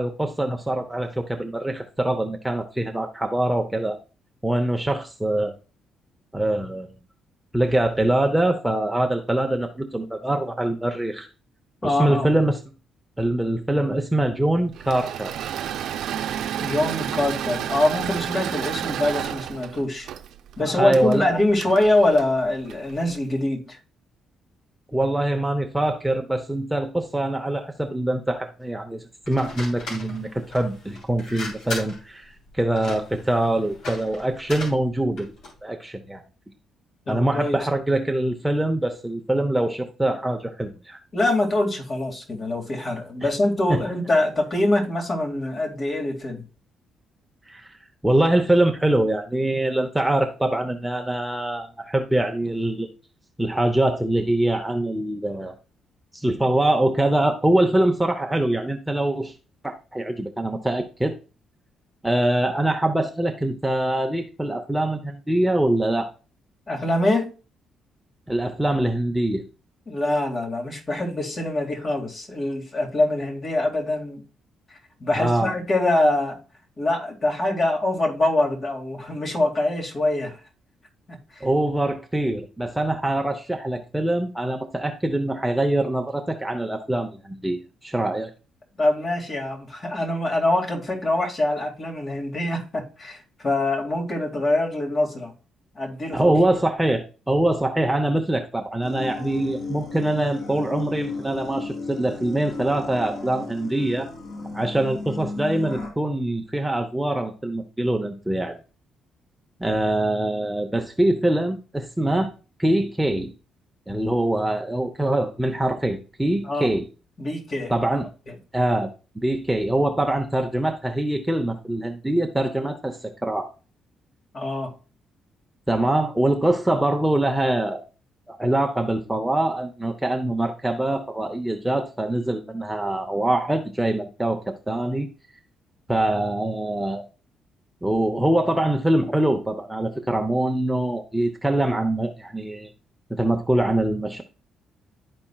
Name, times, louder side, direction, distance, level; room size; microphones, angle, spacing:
voice 1, 0.0-4.0 4.4-5.5 6.3-6.9 7.5-11.3 11.8-12.6 13.2-15.3 20.6-21.3 24.9-35.3 35.6-36.2 37.1-41.0 43.7-43.8 47.5-47.7 48.0-52.9 53.4-55.5 56.1-59.3 59.6-61.1 62.0-66.1 68.3-69.4 75.1-75.5 81.4-88.3 96.1-104.1 104.5-108.6 109.6-112.3 112.6-113.3 113.9-116.8 117.7-118.1 118.5-118.9 119.1-123.5 125.7-127.8 128.3-135.1 135.9-137.0 137.8-142.7 143.1-144.2, right 1 dB, 5° right, 0.8 m, -23 dB
voice 2, 11.8-12.3 16.6-20.1 20.6-23.8 37.1-37.6 41.1-46.4 66.7-67.3 69.9-74.2 75.0-76.4 76.8-80.4 81.1-81.5 88.8-95.3 95.8-96.3 116.4-116.7 117.2-117.7 118.3-118.4 124.3-124.7, left 1 dB, 40° left, 2.1 m, -24 dB
Engine / Mechanisms, 14.7-23.1, right 10 dB, 80° right, 0.5 m, -31 dB
sound 1, 29.2-35.6, left 3 dB, 75° left, 3.1 m, -38 dB
sound 2, 98.8-105.9, left 3 dB, 55° left, 3.1 m, -34 dB
12.0 x 4.3 x 2.3 m
cardioid pair, 90°, 0 cm